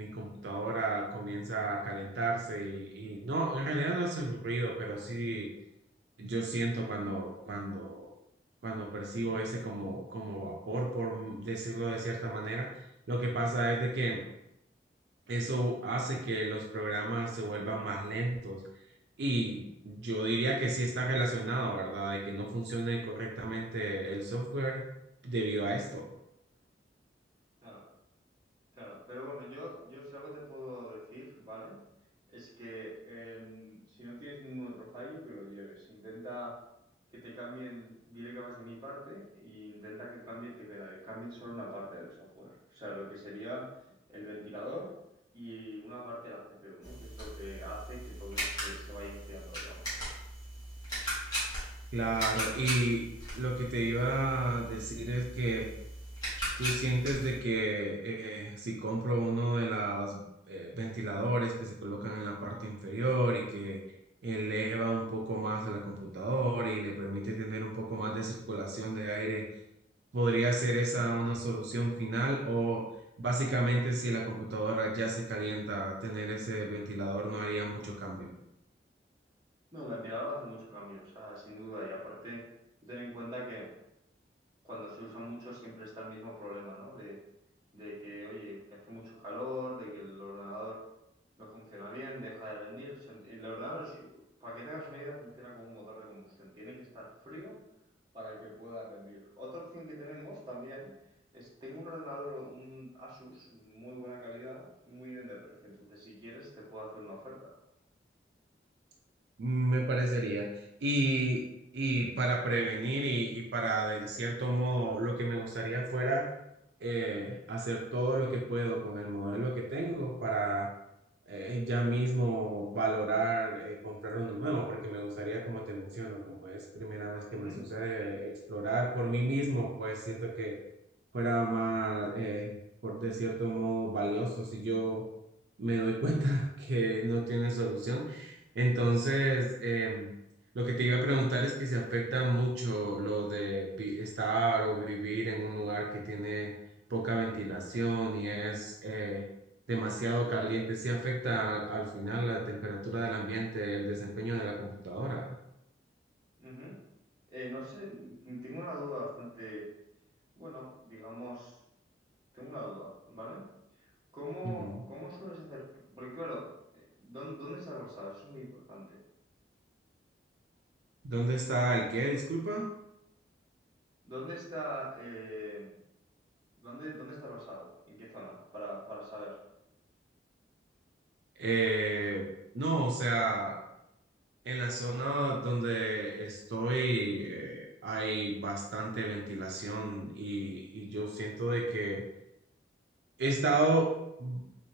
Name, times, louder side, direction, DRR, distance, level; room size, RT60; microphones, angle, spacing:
voice 1, 0.0-5.5 6.2-8.1 8.6-12.7 13.1-14.2 15.3-18.6 19.2-24.8 25.2-26.0 51.9-53.0 53.3-55.7 56.6-63.8 64.2-69.4 70.1-72.8 73.2-78.4 109.4-111.4 111.7-116.3 116.8-120.7 121.3-130.5 131.1-132.5 132.8-135.0 135.6-140.1 140.5-146.5 146.9-149.2 149.7-155.4 164.6-164.8 171.0-172.7 181.4-182.3 182.5-183.6 184.5-192.0 193.2-193.9 194.2-194.4, right 2 dB, 75° right, -1 dB, 0.5 m, -32 dB
voice 2, 20.3-20.7 27.6-27.8 28.8-31.8 32.3-36.5 37.1-43.6 44.1-44.9 45.3-50.0 70.9-71.0 79.7-82.4 82.8-83.7 84.6-87.1 87.7-90.8 91.4-97.6 98.1-100.9 101.3-107.5 127.3-127.6 156.4-156.8 157.3-159.6 160.4-161.6 162.3-163.4 164.1-166.5 166.7-169.0 174.0-175.7 176.5-179.4, equal, 25° right, -8 dB, 1.2 m, -44 dB
sound 1, 46.8-57.4, equal, 20° left, 1.2 m, -39 dB
3.4 x 3.0 x 2.7 m, 0.83 s
head